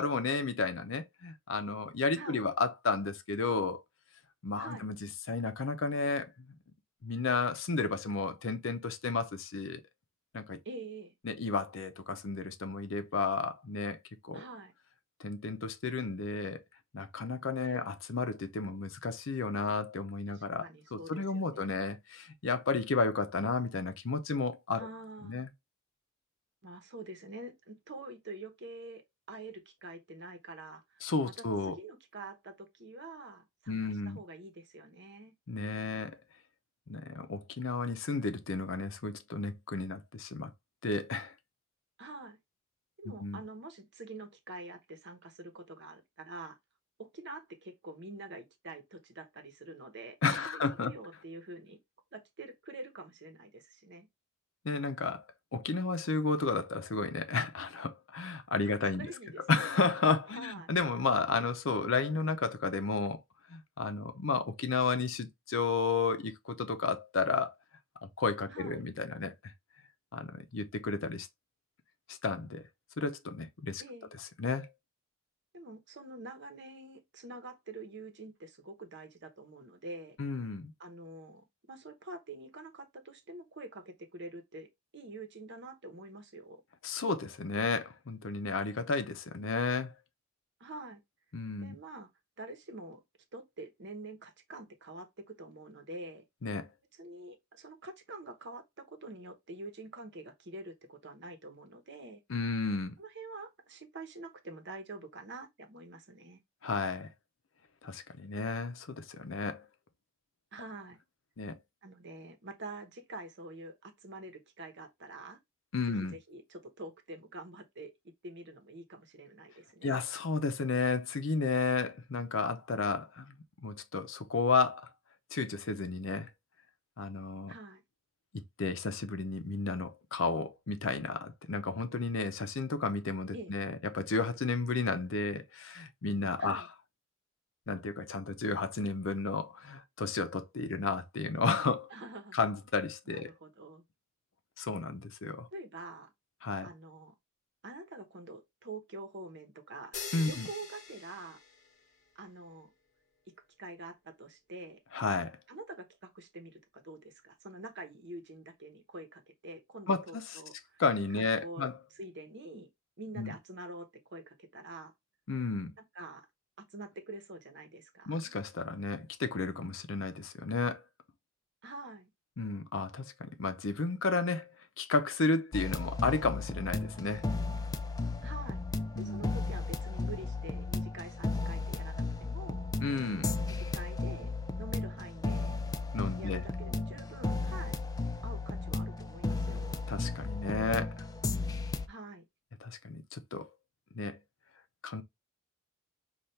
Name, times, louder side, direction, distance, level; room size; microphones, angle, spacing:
voice 1, 0.0-3.8 4.4-6.5 7.0-9.8 10.3-10.6 11.2-14.0 14.2-14.4 15.2-16.6 16.9-24.9 25.2-25.5 31.0-31.7 33.7-34.2 35.5-36.2 36.9-40.5 40.8-41.3 43.2-43.4 50.2-50.9 54.6-55.2 55.5-59.1 59.5-63.2 63.5-67.5 68.0-69.3 70.1-71.3 72.1-72.6 73.0-73.8 74.4-74.7 80.2-80.7 86.8-89.9 91.3-91.8 96.4-96.7 102.3-103.0 106.6-107.1 107.8-109.6 111.4-111.6 115.7-116.1 119.8-124.9 125.3-126.3 127.0-127.5 128.3-136.6 137.7-141.9 142.3-143.3 144.6-145.5 146.4-146.7 150.1-150.5 154.9-155.4 159.9-160.4 160.8-161.8 163.2-163.3 165.3-165.7 168.1-170.8 172.4-177.3 179.0-179.2 182.8-183.3 185.9-186.4 189.9-191.0 192.6-193.5 193.9-194.2 194.8-195.0, left 4 dB, 75° left, 0.6 m, -32 dB
voice 2, 4.6-4.9 10.6-11.1 14.3-14.7 17.6-17.9 20.3-21.9 24.8-25.4 26.6-29.0 29.3-31.0 31.4-35.3 42.0-42.4 43.0-46.6 47.0-50.2 50.4-51.8 52.1-54.1 58.6-59.6 60.3-60.7 68.5-68.8 73.8-74.1 75.5-80.2 80.8-84.7 84.9-86.6 90.6-91.0 91.6-92.1 92.4-93.0 93.3-96.2 96.9-102.2 103.0-106.4 110.5-111.0 111.8-115.4 116.1-117.9 118.2-120.0 127.5-127.8 133.3-133.5 136.4-136.7 141.9-142.4 143.1-143.8 145.5-146.1 146.6-147.1 147.6-150.0 150.3-151.4 152.1-152.7 153.6-154.8 155.5-160.8 161.1-162.7 163.0-164.9 165.9-166.3 166.7-168.3 171.6-172.1 178.2-178.6 179.0-182.7 183.5-184.3 184.6-185.6 186.2-187.8 188.2-189.8 191.9-192.2, right 2 dB, 60° right, 0.9 m, -46 dB
sound 1, 149.9-152.1, left 5 dB, 40° left, 1.0 m, -44 dB
sound 2, 175.5-191.9, left 3 dB, 20° left, 0.3 m, -35 dB
5.5 x 2.4 x 3.2 m
head